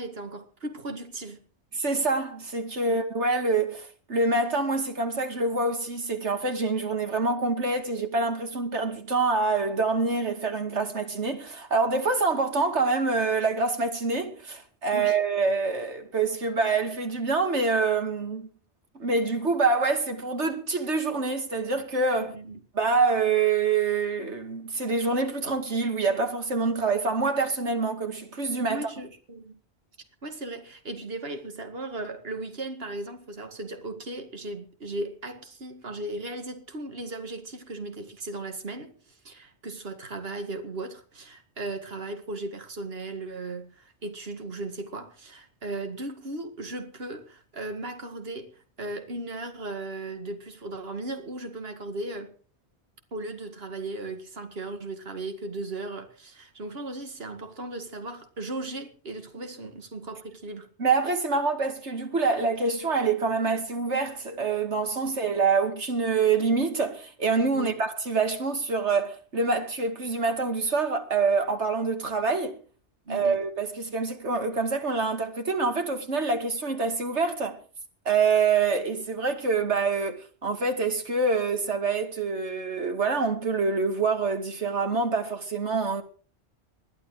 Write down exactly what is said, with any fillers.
était encore plus productive. C'est ça, c'est que ouais le, le matin, moi c'est comme ça que je le vois aussi, c'est qu'en fait j'ai une journée vraiment complète et j'ai pas l'impression de perdre du temps à euh, dormir et faire une grasse matinée. Alors des fois c'est important quand même euh, la grasse matinée Oui, euh, parce que bah elle fait du bien, mais euh, mais du coup bah ouais c'est pour d'autres types de journées, c'est-à-dire que euh, bah euh, c'est des journées plus tranquilles où il n'y a pas forcément de travail. Enfin moi personnellement comme je suis plus du oui, matin. je, je- ouais, c'est vrai. Et puis des fois, il faut savoir, euh, le week-end, par exemple, il faut savoir se dire, OK, j'ai, j'ai acquis, enfin, j'ai réalisé tous les objectifs que je m'étais fixés dans la semaine, que ce soit travail ou autre, euh, travail, projet personnel, euh, études ou je ne sais quoi. Euh, du coup, je peux euh, m'accorder euh, une heure euh, de plus pour dormir ou je peux m'accorder, euh, au lieu de travailler euh, cinq heures, je vais travailler que deux heures. Donc je pense aussi que c'est important de savoir jauger et de trouver son, son propre équilibre. Mais après, c'est marrant parce que du coup, la, la question, elle est quand même assez ouverte euh, dans le sens, elle a aucune euh, limite. Et euh, nous, on est Oui. parti vachement sur euh, le mat, tu es plus du matin ou du soir euh, en parlant de travail. Euh, Mhm. parce que c'est comme ça, qu'on- comme ça qu'on l'a interprété. Mais en fait, au final, la question est assez ouverte. Euh, et c'est vrai que, bah, euh, en fait, est-ce que euh, ça va être, euh, voilà, on peut le, le voir euh, différemment, pas forcément, hein,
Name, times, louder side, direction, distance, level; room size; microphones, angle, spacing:
voice 1, 0.0-1.4 2.9-3.0 14.9-15.1 22.2-22.6 28.7-29.6 30.2-52.3 53.1-60.7 65.0-65.1 67.5-67.7 73.1-73.4, right 2 dB, 60° right, 2.4 m, -37 dB
voice 2, 1.7-18.5 18.9-22.3 22.7-28.9 60.8-72.6 73.1-77.6 78.1-86.0, right 4 dB, 90° right, 2.6 m, -26 dB
21.5 x 12.0 x 4.9 m
omnidirectional pair, 1.1 m